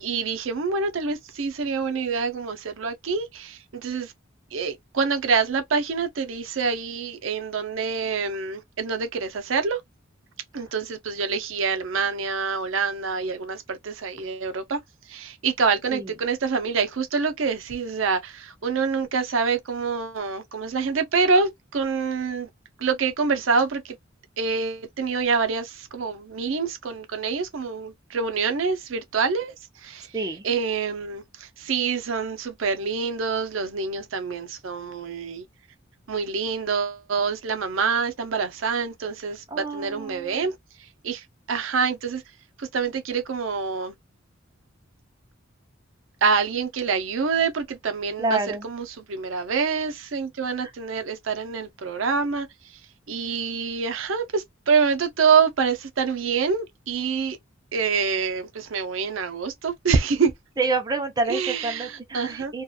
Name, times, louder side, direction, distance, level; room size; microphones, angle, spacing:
voice 1, 0.0-4.1 4.5-9.8 10.5-14.8 15.1-22.5 22.8-24.0 24.4-29.5 29.8-30.1 30.4-35.4 36.1-40.6 41.0-42.2 42.6-43.9 46.2-52.5 53.1-57.4 57.7-60.3 61.3-62.5, right 5 dB, 75° right, 0.6 m, -26 dB
voice 2, 30.1-30.4 39.5-40.5 48.2-48.7 50.6-50.7 60.6-62.6, right 3 dB, 20° right, 0.5 m, -28 dB
2.8 x 2.3 x 2.3 m
head